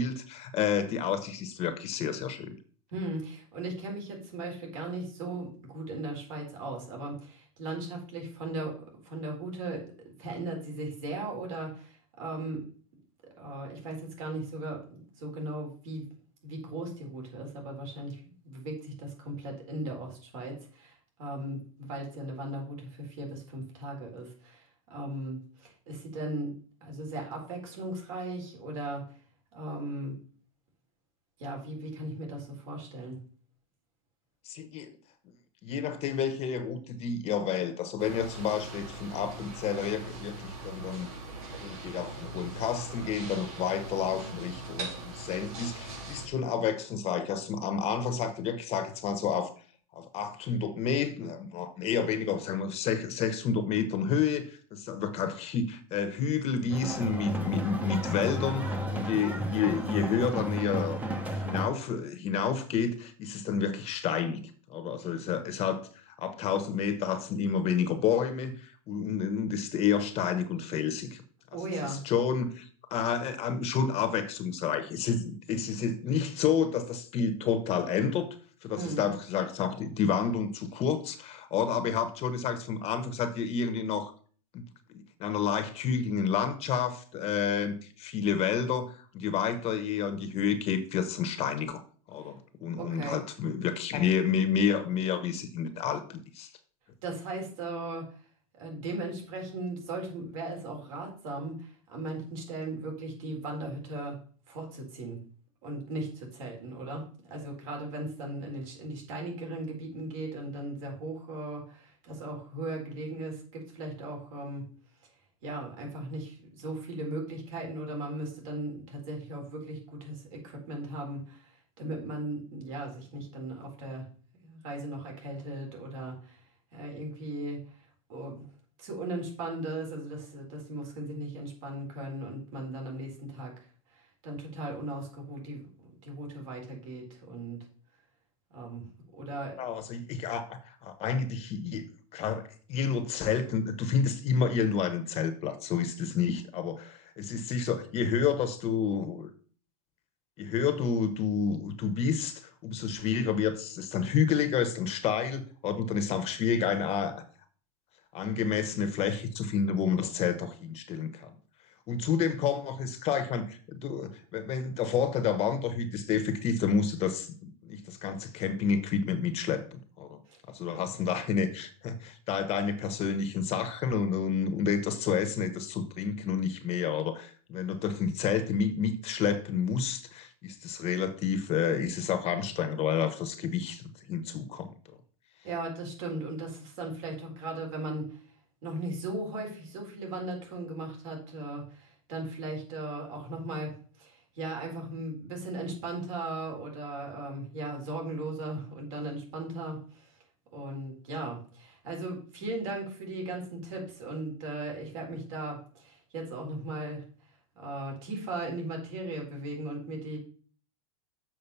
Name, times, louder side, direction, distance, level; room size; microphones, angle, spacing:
voice 1, 0.0-2.6 34.4-34.9 35.6-41.1 41.6-49.5 49.9-61.0 61.3-71.2 71.8-78.4 78.6-84.1 84.5-91.8 92.1-96.5 139.6-141.8 142.1-149.3 150.4-157.2 158.1-161.3 161.9-170.2 170.5-183.8 184.1-184.7, left 7 dB, 35° left, 1.1 m, -30 dB
voice 2, 2.9-12.6 13.4-16.1 16.4-26.5 26.8-29.2 29.5-30.2 31.4-33.2 71.5-72.0 78.8-79.1 92.2-92.3 92.8-93.2 97.0-98.2 98.6-104.2 104.5-105.2 105.6-114.6 115.4-124.1 124.4-126.4 126.7-127.6 128.1-128.5 128.8-133.5 133.9-137.6 138.5-138.9 139.1-139.6 170.3-170.4 185.4-188.2 188.6-200.2 200.5-207.0 207.6-210.2, right 2 dB, 65° right, 4.3 m, -37 dB
real noisy library, 38.0-46.3, right 2 dB, 90° right, 4.0 m, -41 dB
sound 1, 56.7-61.7, right 1 dB, 10° right, 1.0 m, -33 dB
7.2 x 5.3 x 6.8 m
supercardioid pair, 140°, 19 cm